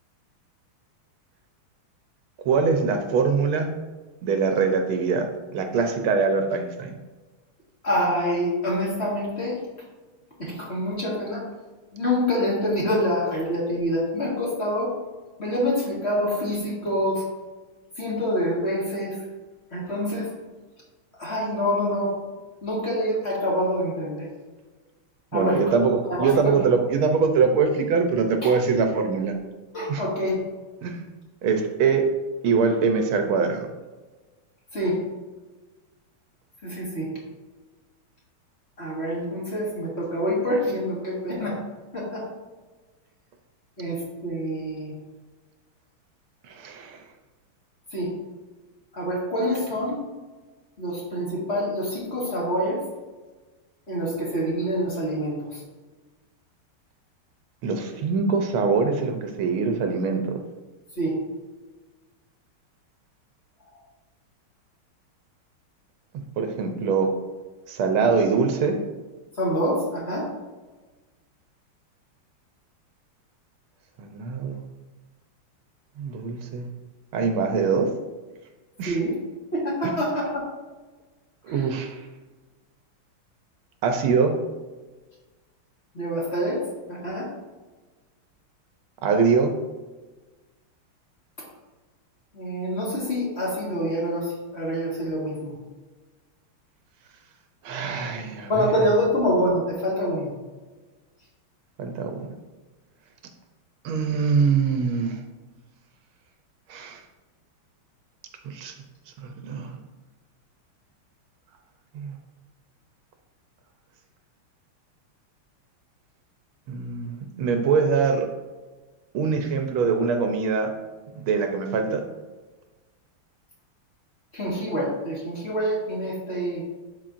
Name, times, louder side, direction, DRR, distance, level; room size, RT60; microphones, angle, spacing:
voice 1, 2.4-3.7 4.2-7.0 25.3-29.3 29.9-30.0 30.8-31.1 31.4-32.1 32.4-33.7 46.5-47.0 57.6-60.4 66.1-67.1 67.7-68.8 74.0-74.6 76.0-76.7 77.1-78.0 78.8-79.0 81.5-82.0 83.8-84.4 89.0-89.6 97.6-98.8 101.8-102.3 103.8-105.2 106.7-107.0 108.4-108.7 109.2-109.8 111.9-112.2 116.7-118.3 119.1-120.7 121.2-122.0, right 5 dB, 75° right, 5 dB, 1.5 m, -23 dB
voice 2, 7.8-9.6 10.4-11.4 11.9-14.9 15.4-17.3 18.0-19.3 19.7-20.3 21.2-22.1 22.6-24.3 25.3-25.6 26.1-26.7 28.4-28.6 29.7-30.4 34.7-35.0 36.6-37.1 38.8-41.6 41.9-42.3 43.8-44.9 47.9-48.1 48.9-50.0 50.8-52.8 53.9-55.6 61.0-61.2 69.4-70.3 78.8-79.2 79.5-80.4 81.5-81.6 85.9-86.6 86.9-87.3 92.3-95.5 98.5-100.3 124.3-126.6, equal, 30° left, -5 dB, 1.7 m, -26 dB
11.5 x 4.3 x 2.5 m, 1.3 s
omnidirectional pair, 2.4 m